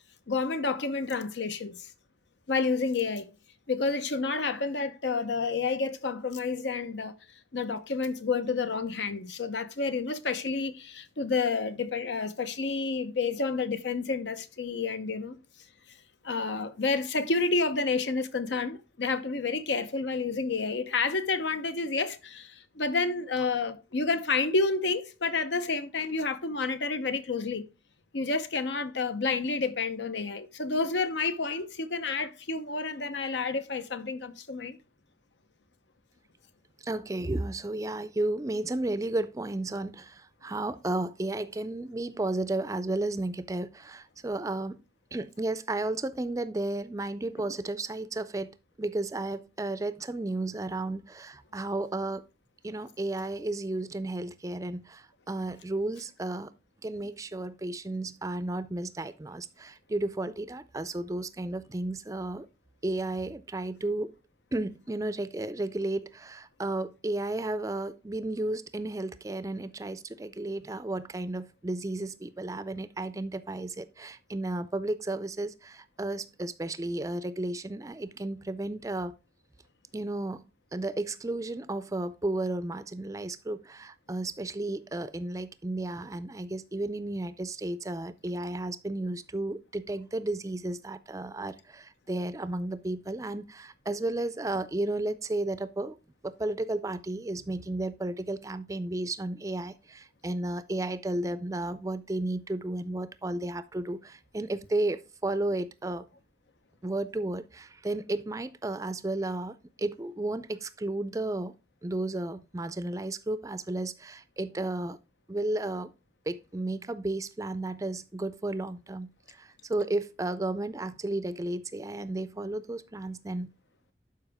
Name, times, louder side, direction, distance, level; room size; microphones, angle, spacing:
voice 1, 0.3-1.9 2.5-3.3 3.7-7.1 7.5-15.4 16.2-27.6 28.1-34.8, left 4 dB, 80° left, 0.8 m, -30 dB
voice 2, 36.8-44.8 45.1-48.5 48.8-52.2 52.6-56.5 56.8-62.5 62.8-64.2 64.5-79.1 79.9-80.4 80.7-96.0 96.2-106.0 106.8-111.5 111.8-115.0 115.3-115.9 116.3-123.5, right 2 dB, 20° right, 0.4 m, -33 dB
12.0 x 4.8 x 3.5 m
head